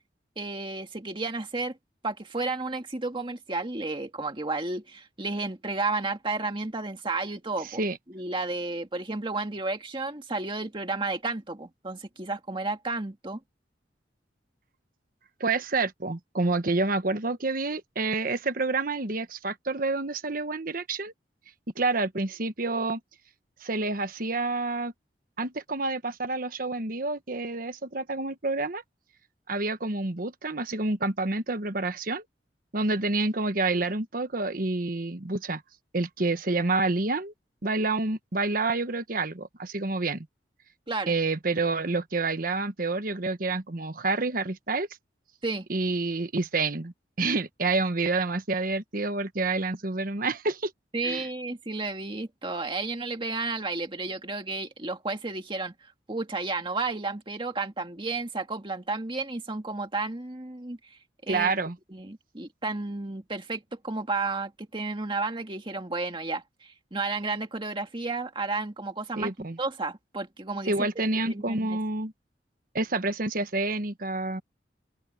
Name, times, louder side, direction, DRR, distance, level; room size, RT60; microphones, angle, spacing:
voice 1, 0.4-1.8 2.0-7.8 8.1-13.4 40.9-41.1 45.4-45.7 50.9-55.7 56.1-61.0 61.3-61.5 61.9-69.3 69.6-70.9 71.3-71.8, right 3 dB, 30° right, 1.9 m, -32 dB
voice 2, 15.4-21.1 21.7-23.0 23.6-24.9 25.4-28.8 29.5-32.2 32.7-35.6 35.9-37.3 37.6-40.3 41.1-44.9 45.7-50.7 51.0-51.3 61.3-61.8 69.2-69.6 70.7-72.1 72.7-74.4, right 3 dB, 50° right, 1.2 m, -28 dB
open air
head